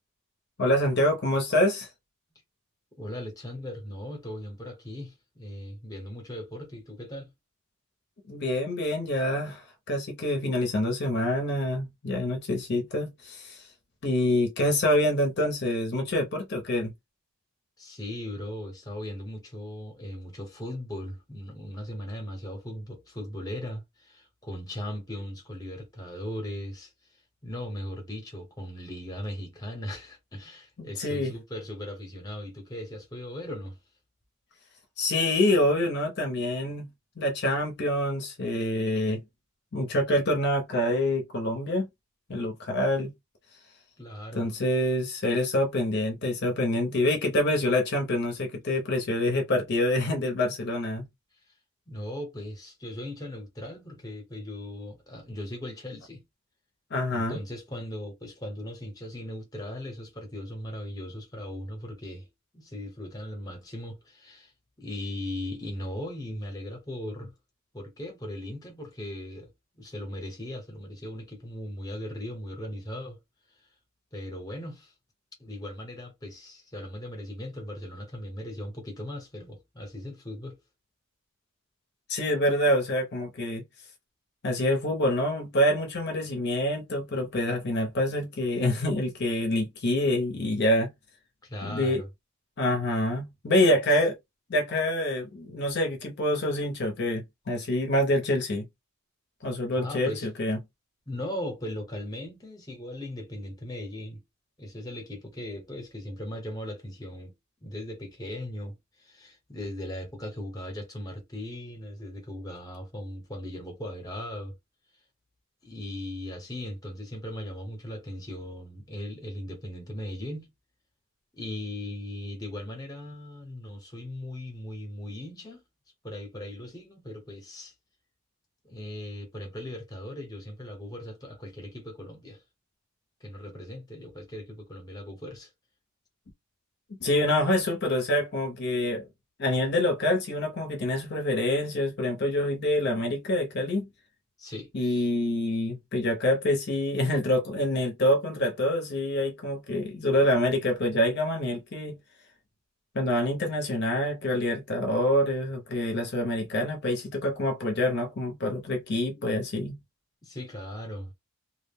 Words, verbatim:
Hola Santiago, ¿cómo estás? Hola Alexander, no, todo bien por aquí, eh, viendo mucho deporte, ¿y tú qué tal? Bien, bien, ya casi que finalizando semana, ya de nochecita. ¿Y qué has estado viendo entonces? ¿Mucho deporte o qué? Sí, bro, he estado viendo mucho, eh, mucho fútbol, una, una semana demasiado futbo- futbolera, con Champions, con Libertadores, no, mejor dicho, con Liga Mexicana. Estoy Sí, súper, súper aficionado, ¿y tú qué decías, podido ver o no? sí, obvio, ¿no? También la Champions, eh, mucho acá el torneo acá de Colombia, el local. Claro. Entonces, él estado pendiente, he estado pendiente. Y ve, ¿qué te pareció la Champions? No sé qué te pareció ese partido de- del Barcelona. No, pues yo soy hincha neutral porque pues yo, ah, yo sigo el Chelsea. Ajá. Entonces, cuando, pues, cuando uno se hincha así neutral, esos partidos son maravillosos para uno porque se disfrutan al máximo. Y, y no, y me alegra por, ¿por qué? Por el Inter, porque se lo merecía, se lo merecía un equipo muy, muy aguerrido, muy organizado. Pero bueno, de igual manera, pues, si hablamos de merecimiento, el Barcelona también merecía un poquito más, pero así es el fútbol. Sí, es verdad, o sea, como que así es el fútbol, ¿no? Puede haber mucho merecimiento, pero pues al final pasa el que, el que liquide y ya. Ve, Claro. ajá. Ve, y acá, de acá, eh, no sé, ¿qué equipo sos hincha o qué? Así más del Chelsea, o solo el Ah, Chelsea o pues qué. no, pues localmente sigo al Independiente Medellín. Ese es el equipo que, pues, que siempre me ha llamado la atención desde pequeño, desde la época que jugaba Jackson Martínez, desde que jugaba Juan, Juan Guillermo Cuadrado y así. Entonces siempre me ha llamado mucho la atención el, el Independiente Medellín. Y de igual manera no soy muy, muy, muy hincha. Por ahí, por ahí lo sigo, pero pues, eh, por ejemplo, Libertadores, yo siempre le hago fuerza a to- a cualquier equipo de Colombia que nos represente. Yo cualquier equipo de Colombia le hago fuerza. Sí, no, es súper, o sea, como que a nivel de local, sí, uno como que tiene sus preferencias. Por ejemplo, yo soy de la América de Cali. Sí, Y pues yo acá pues sí, en el, tro- en el todo contra todo, sí, hay como que solo la América, pero ya digamos a nivel que cuando van internacional, que la Libertadores o que la Sudamericana, pues ahí sí toca como apoyar, ¿no? Como para otro equipo y así. sí, claro.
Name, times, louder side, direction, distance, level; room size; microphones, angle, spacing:
voice 1, 0.6-1.9 8.3-13.7 14.0-16.9 30.8-31.3 35.0-36.9 37.2-39.2 39.7-41.9 42.3-43.1 44.3-51.0 56.9-57.4 82.1-83.6 84.4-90.9 91.6-92.0 92.6-94.2 94.5-98.7 99.4-100.6 137.0-139.1 139.4-143.9 144.7-152.0 152.9-159.8, left 1 dB, 50° left, 0.6 m, -26 dB
voice 2, 3.0-7.3 17.8-33.8 44.0-44.5 51.9-56.2 57.1-62.3 62.5-64.5 64.8-67.3 67.7-69.5 69.7-73.2 74.1-74.9 75.4-80.6 91.4-92.1 99.7-100.3 101.1-104.2 104.6-107.3 107.6-114.5 115.6-120.5 121.3-125.6 126.0-127.7 128.6-132.4 133.2-135.5 144.4-145.1 159.2-159.3 160.2-161.1, left 1 dB, 15° left, 0.8 m, -38 dB
2.3 x 2.0 x 3.4 m
head